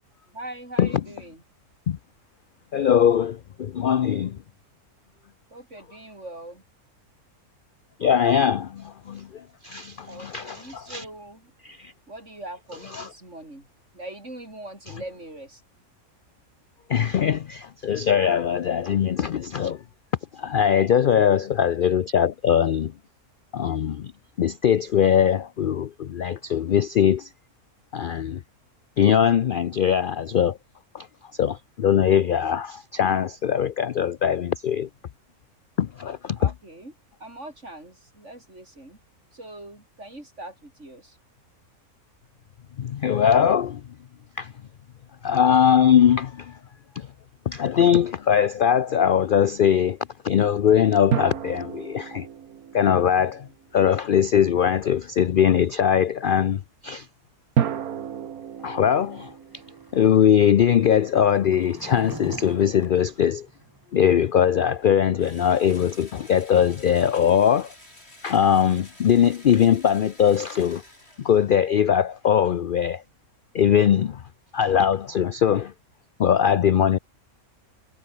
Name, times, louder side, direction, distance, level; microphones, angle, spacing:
voice 1, 0.3-1.4 5.5-6.6 10.0-11.5 12.1-13.7 13.9-15.6 36.3-36.9 37.2-39.0 39.3-41.2, right 1 dB, 50° right, 7.7 m, -41 dB
voice 2, 2.7-4.4 8.0-11.1 11.6-11.9 12.9-13.1 16.9-19.8 20.3-22.9 23.5-24.1 24.4-27.3 27.9-28.4 29.0-30.6 30.9-31.1 31.4-34.9 35.8-36.4 42.8-43.8 44.4-44.5 45.2-46.6 47.0-47.1 47.5-50.0 50.2-52.3 52.7-53.5 53.7-57.1 58.6-59.3 59.9-63.5 63.9-67.7 68.2-70.8 71.2-73.0 73.5-74.2 74.5-75.7 76.2-77.0, left 8 dB, 65° left, 0.5 m, -21 dB
sound 1, 51.1-53.9 57.6-60.9, right 8 dB, 80° right, 1.7 m, -31 dB
Skateboard, 58.9-64.3, right 1 dB, 15° right, 3.8 m, -44 dB
Engine / Drill, 65.2-71.8, left 1 dB, 45° left, 7.9 m, -50 dB
omnidirectional pair, 1.5 m